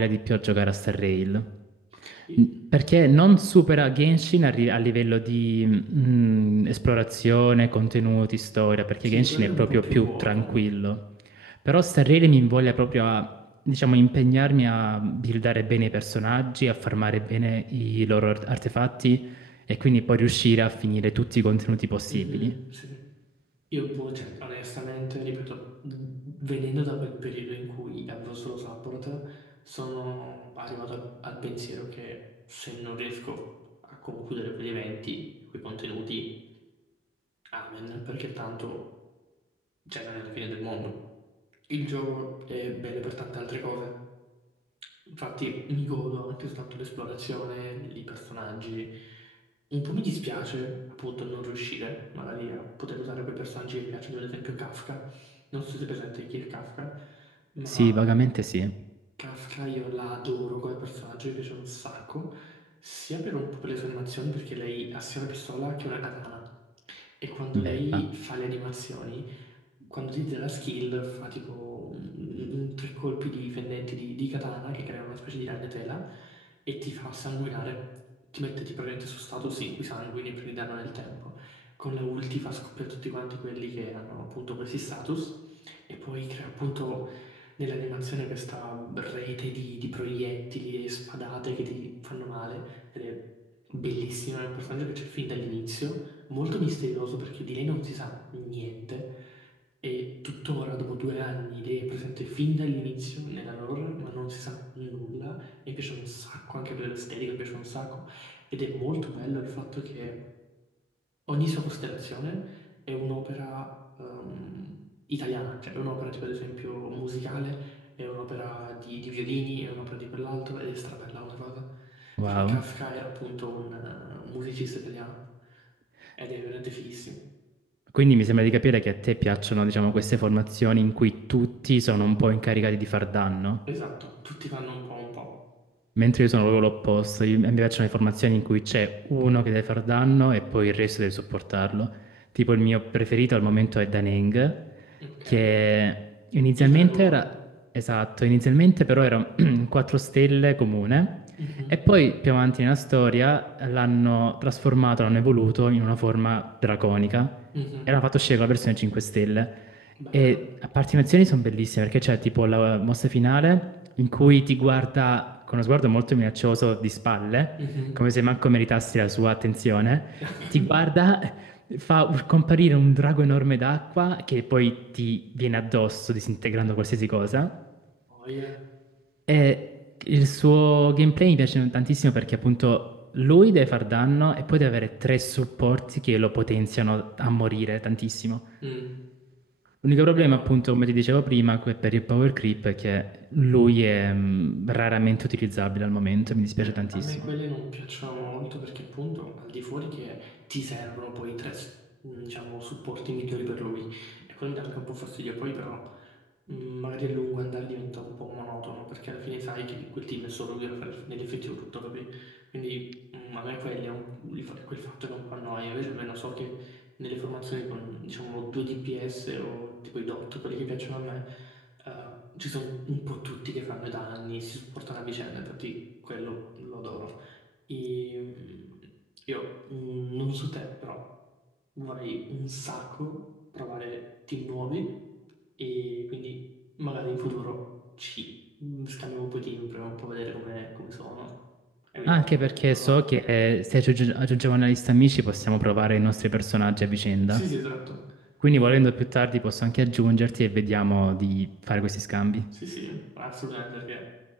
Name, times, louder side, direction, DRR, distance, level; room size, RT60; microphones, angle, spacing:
voice 1, 0.0-1.5 2.1-11.0 11.4-13.3 13.7-22.5 57.7-58.7 67.5-68.0 122.2-122.6 126.0-126.1 127.9-133.6 136.0-141.9 142.3-144.5 145.2-146.0 146.3-147.2 147.7-151.1 151.9-157.3 157.9-159.5 160.1-160.4 160.7-163.6 164.0-167.5 168.0-170.2 170.5-177.5 179.3-179.6 180.1-182.8 183.1-188.4 189.8-193.0 193.3-197.1 242.1-247.4 248.4-252.5, right 4 dB, 55° right, 14 dB, 0.4 m, -22 dB
voice 2, 1.9-2.4 9.0-10.5 22.1-23.1 23.7-32.2 32.5-33.4 33.8-36.3 37.5-38.8 39.9-40.9 41.7-43.9 45.1-49.4 49.7-57.9 59.2-66.4 66.9-69.6 69.9-77.8 78.3-93.2 93.7-99.5 99.8-110.1 111.3-113.7 114.0-125.2 125.5-125.7 126.2-127.2 133.7-135.4 145.0-145.5 146.6-147.3 151.4-151.7 157.5-157.9 160.0-160.4 167.6-168.0 170.2-170.7 178.1-178.7 188.6-188.9 190.2-190.5 196.6-201.7 202.0-206.2 206.5-212.9 213.1-225.8 226.0-227.4 227.7-228.9 229.3-231.0 231.8-233.2 233.5-234.0 234.3-234.9 235.6-236.4 236.8-237.6 238.0-238.3 238.6-241.4 241.9-242.9 247.2-248.9 252.5-254.0, right 1 dB, 35° right, 0 dB, 2.4 m, -35 dB
17.5 x 8.8 x 7.4 m, 1.2 s
head